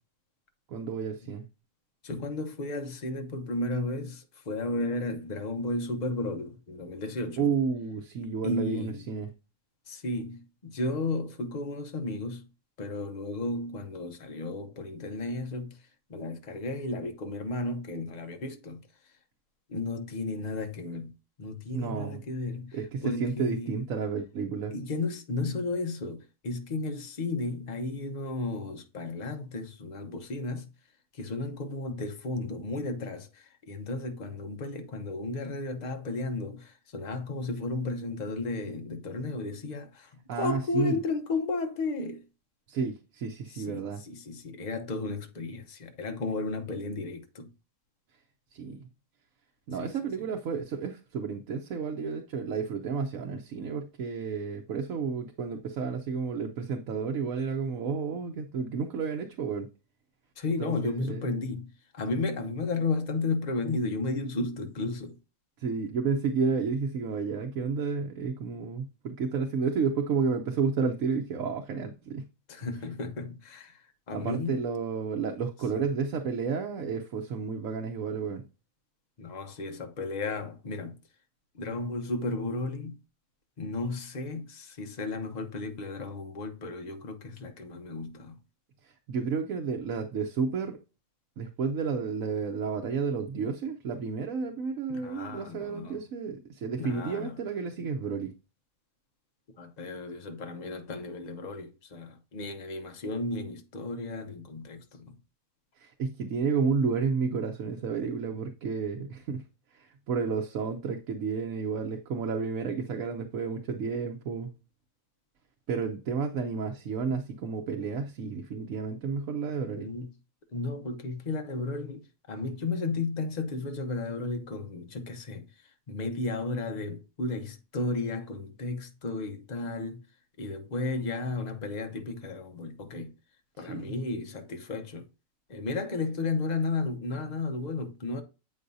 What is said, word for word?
cuando voy al cine. Yo cuando fui al cine por primera vez fue a ver Dragon Ball Super Broly en dos mil dieciocho. Uh, sí, yo igual la vi en el Y cine. sí, yo fui con unos amigos, pero luego cuando salió por internet y eso, me la descargué y la vi con mi hermano, que no la había visto. No tiene nada que ver, no tiene nada No, que ver, es que se siente porque distinta la película. ya no es, no es solo eso, es que en el cine hay unos parlantes, unas bocinas que suenan como de fondo, muy detrás. Y entonces cuando un, pele- cuando un guerrero estaba peleando, sonaba como si fuera un presentador de, de torneo y decía, Ah, ¡Goku entra sí, en combate! sí, sí, sí, sí, Sí, verdad. sí, sí, sí, era toda una experiencia, era como ver una pelea en directo. Sí. No, Sí, esa sí, película sí. fue, su- es súper intensa igual, yo de hecho la disfruté demasiado en el cine porque por eso que cuando empezaban así como el presentador igual era como, oh, oh, que, esto- que nunca lo habían hecho, weón. Sí, no, yo me Entonces, sorprendí. A mí me, a mí me agarró bastante desprevenido, yo me di un susto incluso. sí, yo pensé que era, yo dije así como, ya, ¿qué onda? Eh, como, ¿por qué están haciendo esto? Y después como que me empezó a gustar al tiro y dije, oh, genial. Sí. A Aparte mí, lo- la- los colores sí. de esa pelea eh, fue- son muy bacanes igual, weón. No, sí, esa pelea. Mira, Dragon Ball Super Broly. No sé si sea la mejor película de Dragon Ball, pero yo creo que es la que más me ha gustado. Yo creo que de las de Super, después de la, de la, de la batalla de los dioses, la primera de la primera de, de la Ah, saga de no, los no. dioses, se, Nada, definitivamente no. la que le sigue es Broly. La batalla de Dioses para mí no está al nivel de Broly. O sea, ni en animación, ni en historia, ni en contexto, ¿no? Es que tiene como un lugar en mi corazón esa película porque por los soundtracks que tiene, igual es como la primera que sacaron después de mucho tiempo. Pero en temas de animación, así como peleas, sí, definitivamente es mejor la de Broly. Mm, No, porque es que la de Broly, a mí yo me sentí tan satisfecho con la de Broly con, yo qué sé, media hora de pura historia, contexto y tal, y después ya una pelea típica de Dragon Ball. Ok, para Sí. mí satisfecho. Eh, mira que la historia no era nada, nada, nada bueno, no,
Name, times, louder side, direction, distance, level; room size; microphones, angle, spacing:
voice 1, 0.7-1.4 7.4-9.3 21.7-22.2 22.7-24.7 40.3-41.0 42.7-44.0 48.5-48.8 49.7-59.7 60.6-61.3 65.6-72.2 74.1-78.4 88.8-90.8 91.4-98.3 105.8-109.4 109.7-114.5 115.7-119.9 133.6-133.9, right 5 dB, 80° right, 1.2 m, -31 dB
voice 2, 2.0-7.5 8.4-9.0 9.9-12.5 12.8-19.1 19.7-23.7 24.7-30.7 31.1-42.2 43.5-47.5 49.7-49.9 50.2-50.3 60.4-65.2 72.5-74.6 75.7-75.8 79.2-81.0 81.5-83.0 83.6-88.4 94.9-96.0 96.8-97.3 99.6-105.2 119.7-120.1 120.5-130.1 130.4-133.1 133.6-135.0 135.5-138.2, left 3 dB, 35° left, 0.9 m, -34 dB
8.1 x 5.4 x 2.6 m
omnidirectional pair, 1.4 m